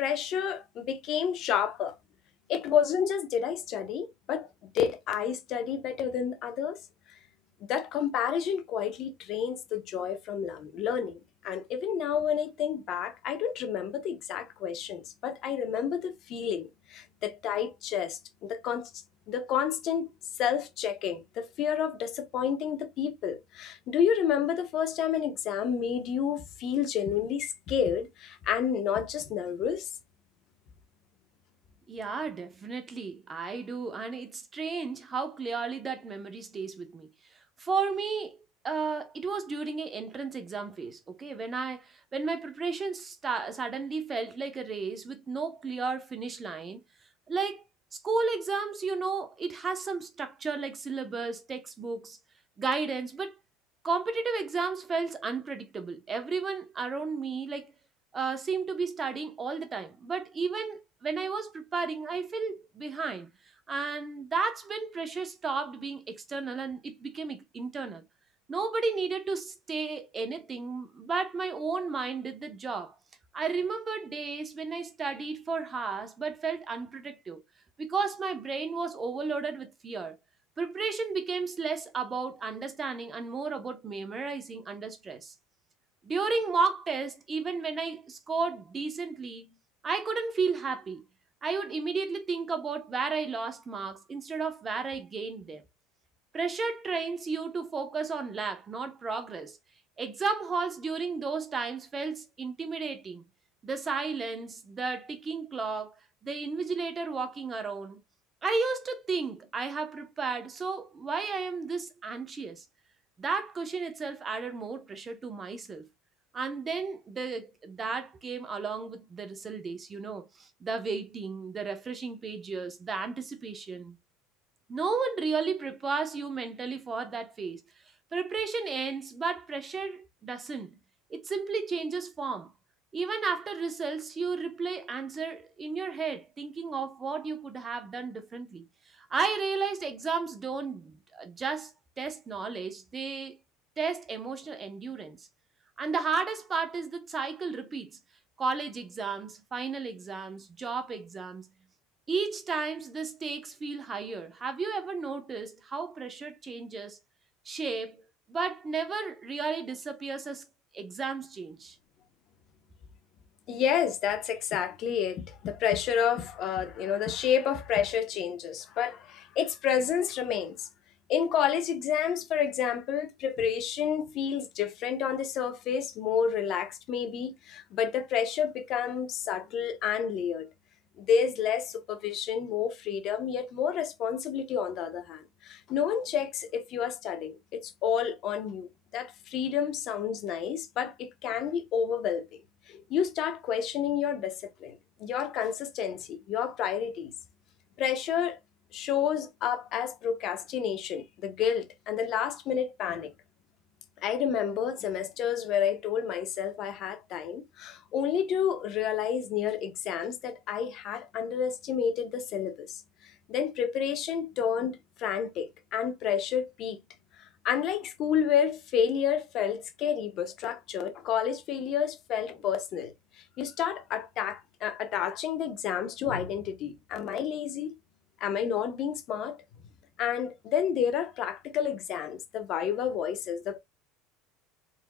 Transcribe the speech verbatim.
pressure became sharper. It wasn't just did I study, but did I study better than others? That comparison quietly drains the joy from learn- learning. And even now, when I think back, I don't remember the exact questions, but I remember the feeling, the tight chest, the const- the constant self checking, the fear of disappointing the people. Do you remember the first time an exam made you feel genuinely scared and not just nervous? Yeah, definitely. I do. And it's strange how clearly that memory stays with me. For me, uh, it was during a entrance exam phase, okay, when I when my preparation sta- suddenly felt like a race with no clear finish line. Like school exams, you know, it has some structure like syllabus, textbooks, guidance, but competitive exams felt unpredictable. Everyone around me like uh, seemed to be studying all the time, but even when I was preparing, I fell behind. And that's when pressure stopped being external and it became ex- internal. Nobody needed to say anything, but my own mind did the job. I remember days when I studied for hours but felt unproductive because my brain was overloaded with fear. Preparation becomes less about understanding and more about memorizing under stress. During mock test, even when I scored decently, I couldn't feel happy. I would immediately think about where I lost marks instead of where I gained them. Pressure trains you to focus on lack, not progress. Exam halls during those times felt intimidating. The silence, the ticking clock, the invigilator walking around. I used to think I have prepared, so why I am this anxious? That question itself added more pressure to myself. And then the that came along with the result days, you know, the waiting, the refreshing pages, the anticipation. No one really prepares you mentally for that phase. Preparation ends, but pressure doesn't. It simply changes form. Even after results, you replay answer in your head, thinking of what you could have done differently. I realized exams don't just test knowledge, they test emotional endurance. And the hardest part is that cycle repeats. College exams, final exams, job exams, each times the stakes feel higher. Have you ever noticed how pressure changes shape but never really disappears as exams change? Yes, that's exactly it. The pressure of, uh, you know, the shape of pressure changes, but its presence remains. In college exams, for example, preparation feels different on the surface, more relaxed maybe, but the pressure becomes subtle and layered. There's less supervision, more freedom, yet more responsibility on the other hand. No one checks if you are studying, it's all on you. That freedom sounds nice, but it can be overwhelming. You start questioning your discipline, your consistency, your priorities. Pressure shows up as procrastination, the guilt, and the last minute panic. I remember semesters where I told myself I had time, only to realize near exams that I had underestimated the syllabus. Then preparation turned frantic and pressure peaked. Unlike school where failure felt scary but structured, college failures felt personal. You start attack, uh, attaching the exams to identity. Am I lazy? Am I not being smart? And then there are practical exams, the viva voices, the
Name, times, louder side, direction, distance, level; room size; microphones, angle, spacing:
voice 1, 0.0-1.9 2.5-4.5 4.7-6.8 7.6-18.9 19.3-20.1 20.4-29.9 163.5-170.7 171.1-180.5 181.0-192.4 192.7-197.1 197.8-198.4 198.7-203.1 204.0-216.8 217.4-222.9 223.4-227.7 228.2-229.4 230.0-233.6, left 8 dB, 50° left, 1.1 m, -30 dB
voice 2, 31.9-37.1 37.6-46.8 47.3-47.6 47.9-52.2 52.6-53.4 53.8-57.7 58.1-63.3 63.7-68.0 68.5-73.0 73.3-77.4 77.8-80.2 80.6-85.3 86.0-89.5 89.8-91.0 91.4-95.6 96.3-99.6 100.0-103.2 103.6-105.9 106.2-108.0 108.4-112.6 113.2-115.9 116.3-124.0 124.7-127.6 128.1-130.8 131.1-132.5 132.9-138.7 138.9-141.7 142.0-143.4 143.8-145.3 145.8-148.0 148.4-151.5 152.1-157.0 157.4-158.0 158.3-160.5 160.7-161.8, right 4 dB, 25° right, 1.0 m, -33 dB
4.4 x 4.1 x 2.3 m
supercardioid pair, 125°, 0 cm